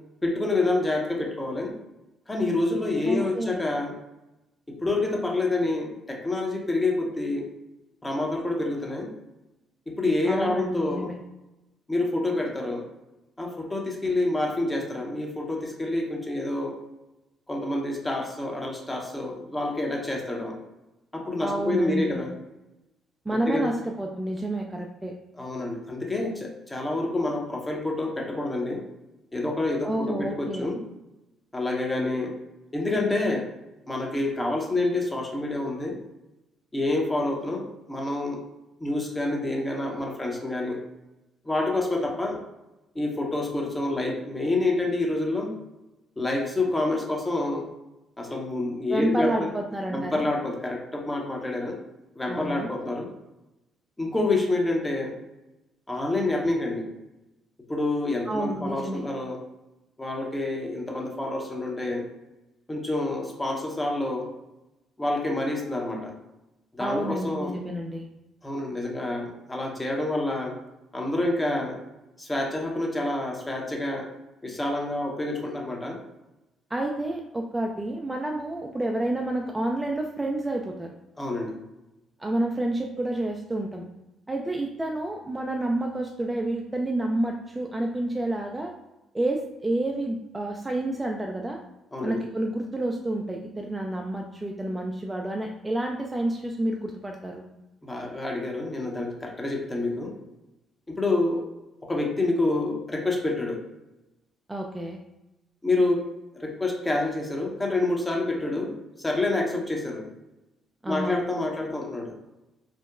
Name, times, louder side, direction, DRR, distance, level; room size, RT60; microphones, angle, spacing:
voice 1, 0.2-1.7 2.3-3.9 4.7-7.5 8.0-9.1 9.9-11.1 11.9-12.9 13.4-16.8 17.5-20.6 21.1-22.3 23.3-23.7 25.4-28.8 29.3-30.8 31.5-32.4 32.7-33.5 33.9-36.0 36.7-38.4 38.8-40.8 41.4-42.4 42.9-45.5 46.2-47.7 48.2-49.5 49.9-51.8 52.2-53.1 54.0-55.1 55.9-56.9 57.7-59.4 60.0-62.1 62.7-64.3 65.0-66.1 66.7-67.6 68.4-70.6 70.9-71.8 72.2-74.1 74.4-76.0 81.2-81.6 91.9-92.2 97.8-100.1 101.0-101.4 101.8-103.6 105.6-106.0 106.3-110.1 110.9-112.1, left 2 dB, 20° left, 0 dB, 0.7 m, -27 dB
voice 2, 3.1-3.6 10.3-11.2 21.4-22.2 23.3-25.1 29.8-30.7 48.9-50.2 52.3-52.7 58.3-59.0 66.8-68.1 76.7-80.9 82.2-83.9 84.3-88.7 89.1-91.6 92.0-97.4 104.5-105.0 110.8-111.2, right 1 dB, 20° right, 1 dB, 0.3 m, -29 dB
2.7 x 2.1 x 2.4 m, 0.96 s
hypercardioid pair, 55°, 0 cm